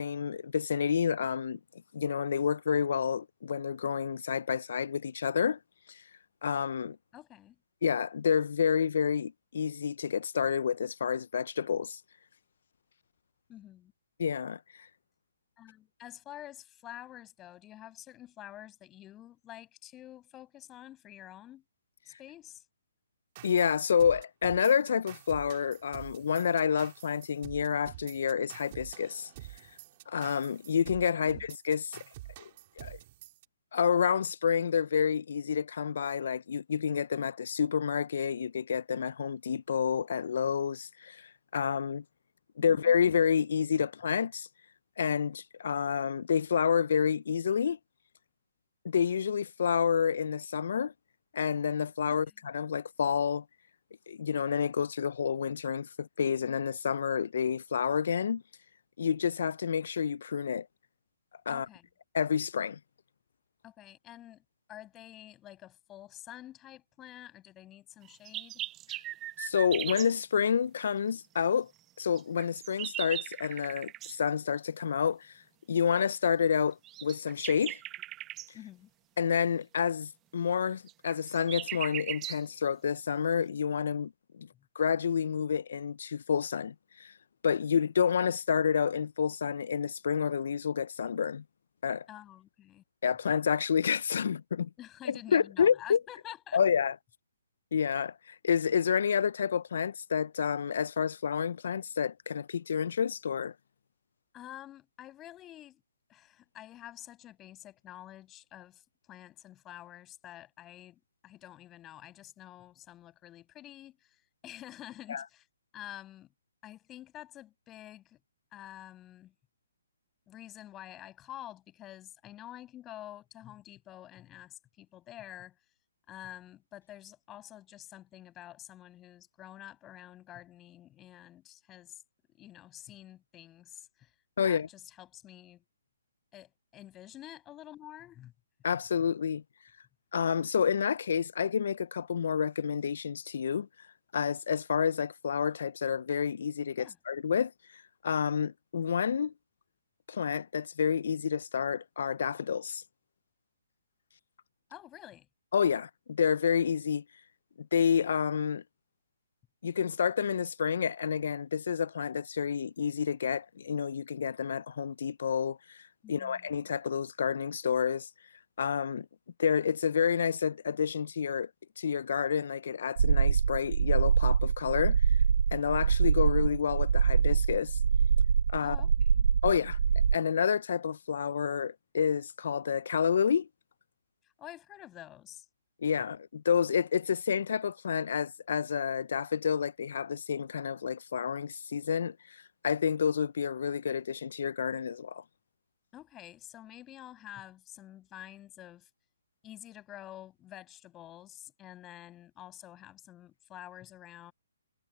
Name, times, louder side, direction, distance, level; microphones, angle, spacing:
voice 1, 0.0-1.6 1.9-5.6 6.4-7.0 7.8-12.0 14.2-14.6 23.4-29.3 30.1-32.0 32.4-32.5 32.8-33.0 33.7-42.0 42.6-44.5 45.0-47.8 48.8-50.9 51.3-53.4 54.1-58.4 59.0-60.7 61.5-61.7 62.1-62.8 68.9-69.0 69.4-71.7 72.0-75.3 75.7-77.8 79.2-84.5 84.8-87.1 87.4-91.4 91.8-92.1 93.0-94.7 95.0-96.0 96.5-97.0 97.7-103.5 115.1-115.2 134.4-134.7 138.6-139.4 140.1-143.7 144.1-147.5 148.0-149.3 150.1-152.8 155.5-157.0 157.6-158.6 159.6-165.8 166.1-168.1 168.6-169.1 169.4-171.5 171.8-175.0 175.5-177.8 178.5-178.8 179.4-179.8 180.1-183.5 185.8-192.2 192.6-195.2, left 7 dB, 60° left, 0.5 m, -29 dB
voice 2, 7.1-7.6 13.5-13.9 15.6-21.6 22.0-22.6 31.2-31.4 61.5-61.9 63.6-64.4 64.7-68.6 78.5-78.9 92.1-92.8 94.8-96.6 104.3-105.8 106.1-115.4 115.7-116.3 116.6-118.2 118.5-119.3 120.3-125.6 126.1-132.0 132.3-134.1 134.4-135.6 136.3-138.3 146.8-147.0 154.7-155.3 166.0-166.4 178.6-179.3 184.4-185.5 195.9-198.9 199.4-204.3, left 13 dB, 20° left, 7.9 m, -49 dB
sound 1, 23.4-33.5, right 16 dB, 40° right, 2.5 m, -48 dB
sound 2, 68.0-70.1 72.1-74.2 76.8-78.5 80.9-82.4, right 14 dB, 20° right, 0.9 m, -39 dB
sound 3, 173.0-180.1, right 6 dB, 65° right, 0.4 m, -24 dB
hypercardioid pair, 140°, 0 cm